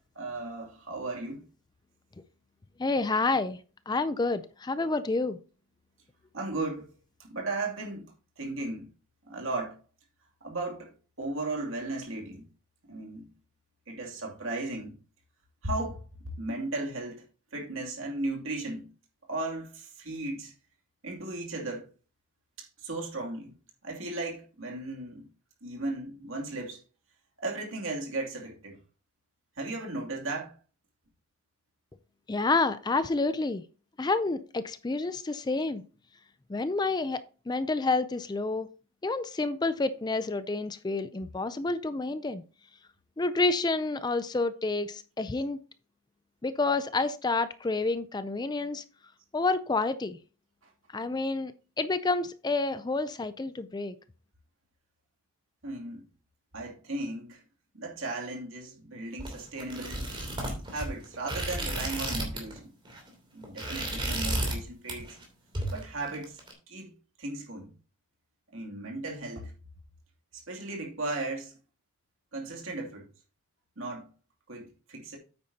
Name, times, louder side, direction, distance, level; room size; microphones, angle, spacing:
voice 1, 0.1-1.4 6.3-6.9 7.2-8.9 9.3-9.8 10.4-10.9 11.2-12.4 12.9-13.3 13.9-15.0 15.6-17.3 17.5-18.8 19.3-20.5 21.0-21.9 22.6-23.5 23.8-25.3 25.6-26.8 27.4-28.8 29.6-30.6 41.2-41.3 50.6-50.7 55.6-56.1 56.5-57.4 57.7-60.1 60.7-62.7 63.3-65.2 65.7-66.4 66.7-66.9 67.2-67.7 68.5-69.5 70.3-71.5 72.3-73.1 73.8-74.1 74.5-75.2, right 2 dB, 70° right, 2.6 m, -36 dB
voice 2, 2.8-3.6 3.9-5.4 32.3-33.6 34.0-35.8 36.5-37.2 37.5-38.7 39.0-42.4 43.2-45.6 46.4-48.8 49.3-50.2 50.9-51.5 51.8-53.9, left 3 dB, 20° left, 0.4 m, -29 dB
sound 1, 59.2-62.6 62.8-63.1 63.4-64.6 64.9-65.2 65.5-66.5, right 1 dB, 25° right, 3.0 m, -33 dB
9.3 x 8.7 x 2.8 m
head